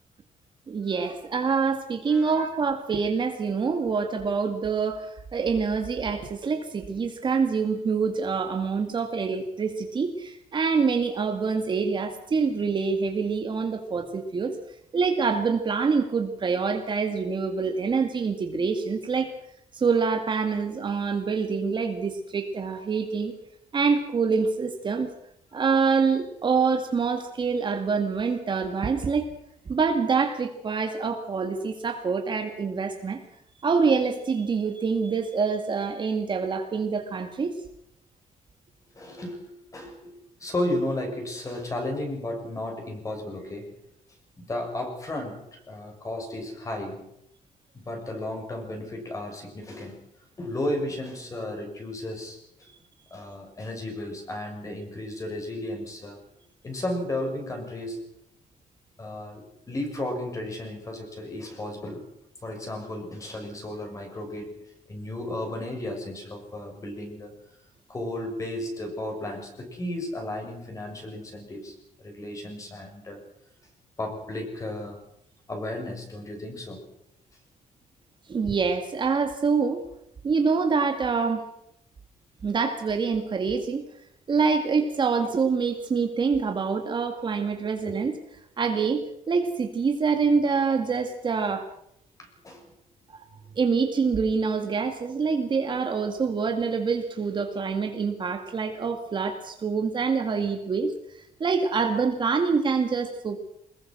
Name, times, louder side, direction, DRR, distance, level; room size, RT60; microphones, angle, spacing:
voice 1, 0.7-14.6 14.9-19.3 19.7-23.3 23.7-25.1 25.5-29.3 29.7-33.2 33.6-37.5 78.3-79.8 80.2-81.5 82.4-83.8 84.3-88.2 88.6-91.7 93.1-93.2 93.6-103.4, right 5 dB, 35° right, 5 dB, 2.3 m, -26 dB
voice 2, 2.1-2.5 38.9-43.7 44.4-47.0 47.7-50.0 50.4-52.7 53.1-56.2 56.6-58.1 59.0-62.1 62.4-64.6 64.9-67.3 67.9-71.7 72.0-73.2 74.0-75.0 75.5-76.8 92.2-92.6, left 1 dB, 20° left, 3 dB, 6.6 m, -34 dB
25.0 x 21.5 x 6.3 m, 0.76 s
cardioid pair, 165°, 15 cm